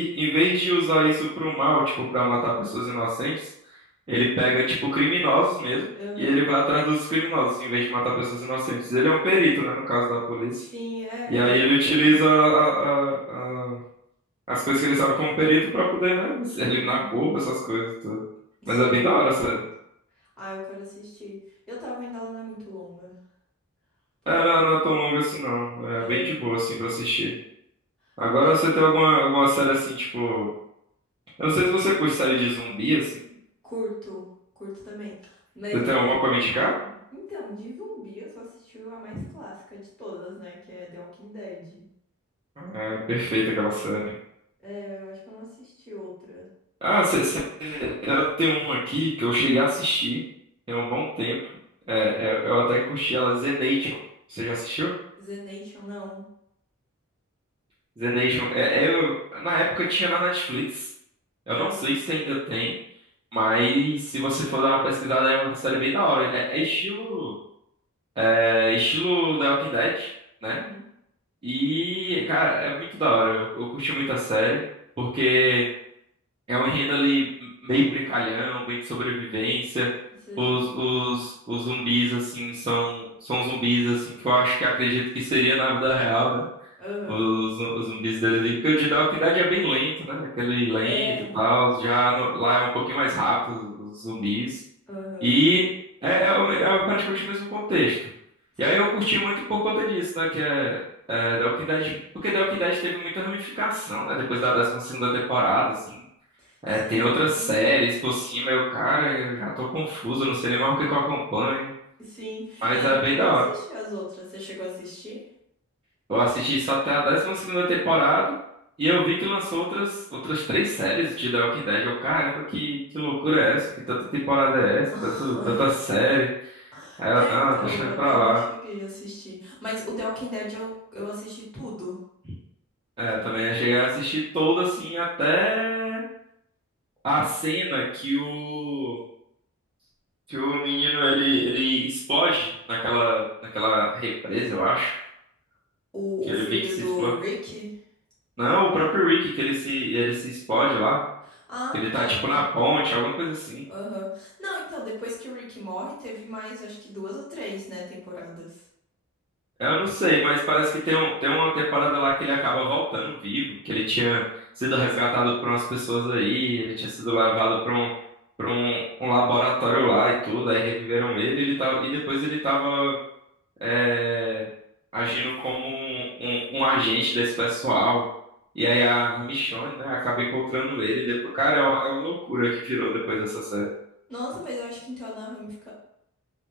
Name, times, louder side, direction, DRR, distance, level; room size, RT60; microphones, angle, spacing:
voice 1, 0.0-3.5 4.1-5.9 6.2-10.7 11.3-13.8 14.5-18.2 18.7-19.6 24.3-27.3 28.2-30.5 31.4-33.2 35.8-36.7 39.1-39.2 42.6-44.1 46.8-50.2 50.7-51.5 51.9-53.9 54.3-54.9 58.0-60.9 61.5-62.7 63.3-67.3 68.2-70.1 70.4-70.6 71.4-74.6 75.0-75.6 76.5-79.9 80.4-86.5 87.1-94.6 95.2-95.7 96.0-98.0 98.6-100.8 101.1-106.0 106.6-111.7 112.6-113.4 116.1-118.3 118.8-124.8 125.2-126.6 127.0-128.4 133.0-136.0 137.0-139.0 140.3-143.2 143.5-145.0 146.3-146.4 147.0-147.1 148.4-151.0 151.7-153.6 159.6-164.2 164.6-167.9 168.4-172.9 173.6-174.5 174.9-178.0 178.5-183.7, equal, 25° right, -8 dB, 0.5 m, -24 dB
voice 2, 5.9-6.4 10.5-11.6 11.9-12.2 16.7-17.2 18.6-19.0 20.4-21.4 21.7-23.2 24.3-24.4 26.0-26.4 28.4-28.9 33.6-34.2 34.6-35.9 36.5-41.8 43.2-44.1 44.6-46.5 55.2-56.2 61.5-61.9 70.4-70.8 80.3-80.6 86.8-87.3 90.8-91.4 94.9-95.4 98.7-99.0 106.4-107.6 112.0-115.2 124.9-125.6 126.7-132.0 145.9-147.7 151.5-152.4 153.7-158.6 184.1-185.7, left 1 dB, 5° left, -8 dB, 0.9 m, -35 dB
2.2 x 2.0 x 2.9 m, 0.75 s
head